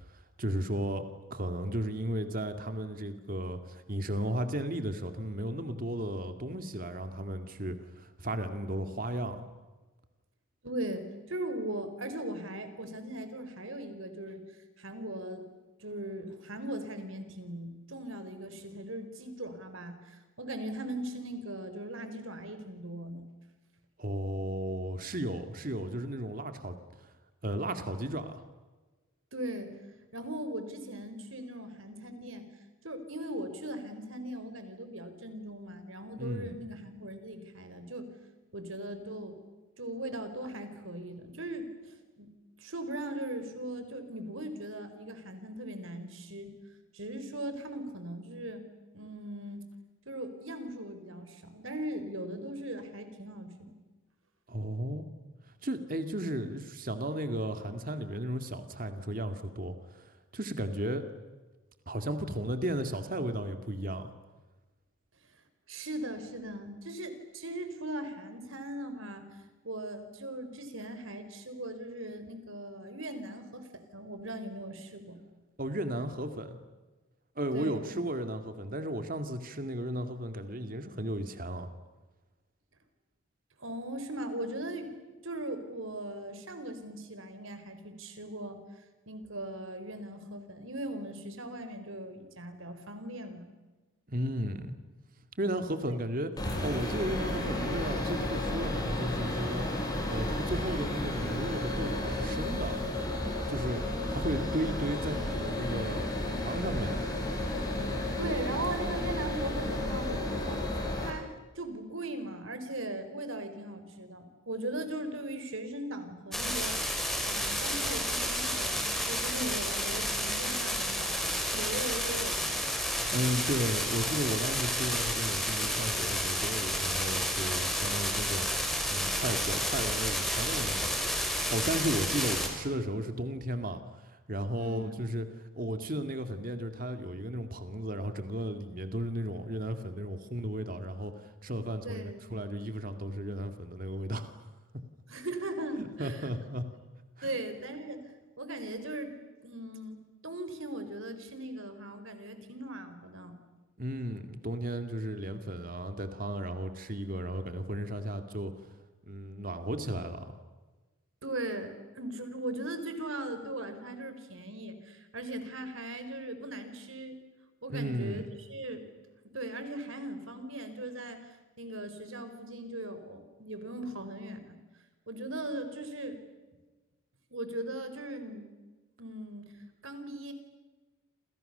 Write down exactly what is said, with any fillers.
就是说，可能就是因为在他们这个饮食文化建立的时候，他们没有那么多的东西来让他们去发展那么多的花样。对，就是我，而且我还我想起来，就是还有一个就是韩国，就是韩国菜里面挺重要的一个食材，就是鸡爪吧。我感觉他们吃那个就是辣鸡爪也挺多的。哦，是有是有，就是那种辣炒，呃，辣炒鸡爪。对，然后我之前去那种韩餐店，就是因为我去的韩餐店，我感觉都比较正宗嘛，然后都是那个嗯，韩国人自己开的，就我觉得都就味道都还可以的，就是说不上，就是说就你不会觉得一个韩餐特别难吃，只是说他们可能就是嗯，就是样数会比较少，但是有的都是还挺好吃的。哦，就哎，就是想到那个韩餐里面那种小菜，你说样数多，就是感觉好像不同的店的小菜味道也不一样。是的，是的，就是其实除了韩餐的话，我就是之前还吃过，就是那个越南河粉，我不知道你有没有试过。哦，越南河粉，呃，我有吃对，过越南河粉，但是我上次吃那个越南河粉，感觉已经是很久以前了。哦，是吗？我觉得就是我上个星期吧，应该还去吃过那个越南河粉，因为我们学校外面就有一家，比较方便嘛。嗯，越南河粉感觉，哦，我记得越南河粉的味道，我记得他说的好像就是说，呃，他们最后的那个牛肉的骨头是生的，就是它会堆一堆在你的那个汤上面。对，然后那个越南河粉呢，它就不贵嘛，而且味道也挺好吃的。我觉得就是对于学生党和那个嗯刚开始上班的人，就是那个我觉得还是蛮有优惠的。嗯，对，我记得我当时去那边也是上学的时候，然后是相当于这种，嗯，菜比较快的那个午餐的那种。哦，但是我记得我吃的时候是冬天嘛，然后就嗯，是我去的那个粉店，就是它有一个那种棚子，然后整个里面都是那种越南粉那种烘的味道，然后吃了饭从里面出对，来，就衣服上都是越南粉的那个味道。对，但是我感觉就是，嗯，冬天我觉得吃那个的话，我感觉挺暖和的。嗯，冬天就是连粉啊带汤，然后吃一个，然后感觉浑身上下就嗯暖和起来了。对，嗯就是我觉得最重要的对我来说，它就是便宜，而且它还就是不难吃。我感觉就嗯，是对，而且还很方便，就是在那个学校附近就有，也不用跑很远。我觉得就是，我觉得就是，嗯，刚毕业。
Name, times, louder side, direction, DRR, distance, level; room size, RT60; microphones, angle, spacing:
voice 1, 0.4-1.0 1.3-9.5 24.0-26.8 27.4-28.4 36.2-36.6 54.5-55.0 55.6-61.0 61.9-64.1 75.6-76.6 77.4-81.7 94.1-94.7 95.4-99.7 100.1-102.8 103.5-103.8 104.1-107.0 123.1-128.5 128.9-144.4 145.8-146.7 147.2-147.3 153.8-158.5 159.1-160.3 167.7-168.3, right 1 dB, 45° right, 9 dB, 2.2 m, -34 dB
voice 2, 10.6-14.4 14.8-15.4 15.8-23.3 29.3-29.8 30.1-32.5 32.8-38.1 38.5-39.4 39.8-42.3 42.6-46.5 46.9-48.6 48.9-49.6 50.1-53.7 65.7-69.3 69.6-73.7 73.9-75.2 77.5-77.9 83.6-84.9 85.2-88.6 89.1-93.4 95.9-96.0 96.4-96.6 108.2-110.6 111.0-117.0 117.2-122.6 134.6-135.0 141.8-142.2 145.1-146.3 147.2-149.2 149.4-153.4 161.2-167.2 167.6-168.9 169.2-174.6 175.1-176.2 177.3-178.5 179.0-179.4 179.8-180.3, right 1 dB, 80° right, 9 dB, 4.6 m, -39 dB
sound 1, 96.4-111.1, left 1 dB, 20° left, 5.5 m, -32 dB
sound 2, 116.3-132.5, equal, ahead, 5.4 m, -31 dB
28.5 x 28.5 x 6.8 m, 1.2 s
head